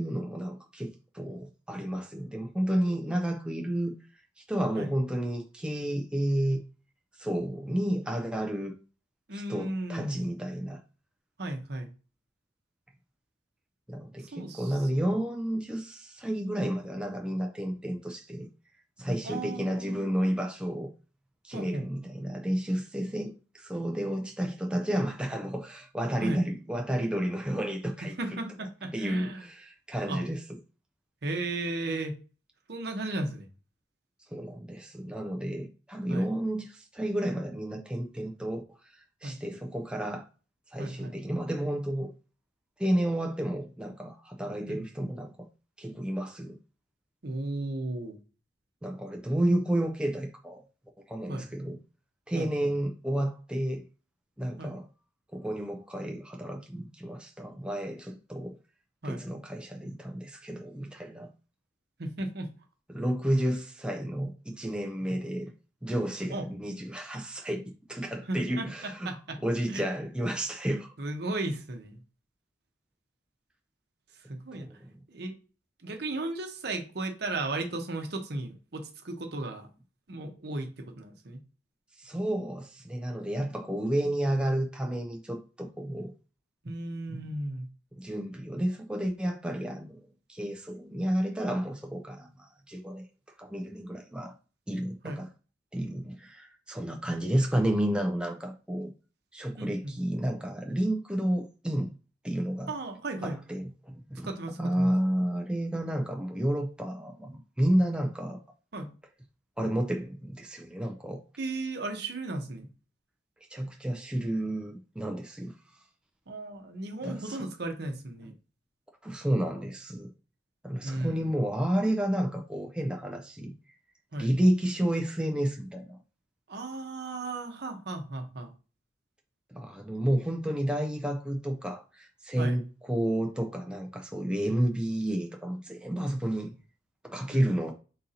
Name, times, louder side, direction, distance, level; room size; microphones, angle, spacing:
voice 1, 0.0-4.0 4.5-6.6 7.2-8.7 9.3-10.8 13.9-18.5 19.0-20.9 21.4-28.1 28.9-30.4 34.3-40.2 40.7-42.1 42.8-45.5 45.8-46.6 48.8-50.6 51.1-51.8 52.3-53.8 54.4-54.9 55.3-58.6 59.0-61.3 62.9-65.5 65.8-69.2 69.4-70.9 74.5-75.0 82.0-86.1 86.7-86.8 87.1-87.2 87.9-93.0 93.4-94.3 94.7-95.3 95.7-98.9 99.3-101.9 102.2-102.7 103.2-104.3 104.6-108.4 109.6-111.2 113.5-115.6 117.0-117.4 119.0-120.1 120.6-123.5 124.2-126.0 129.5-136.5 137.0-137.7, right 1 dB, 5° right, 0.4 m, -31 dB
voice 2, 9.3-10.3 11.4-11.9 14.3-14.8 19.2-20.1 21.5-21.9 26.2-26.4 28.2-29.4 30.1-30.2 31.2-32.2 32.7-33.5 36.1-36.3 39.2-39.4 40.8-41.1 44.7-44.8 47.2-48.2 51.3-51.4 52.3-52.7 54.6-54.7 59.0-59.2 62.0-62.5 66.3-66.4 68.3-69.4 69.7-70.0 71.0-72.0 74.3-74.7 75.1-75.3 75.8-79.7 80.1-81.4 86.6-87.7 95.0-95.2 99.6-99.9 102.7-103.4 104.2-104.9 108.7-108.9 111.4-112.7 116.3-118.3 120.8-121.3 124.1-124.3 126.5-128.5 132.4-132.6 137.3-137.5, right 2 dB, 60° right, 0.8 m, -35 dB
4.0 x 2.6 x 4.1 m
head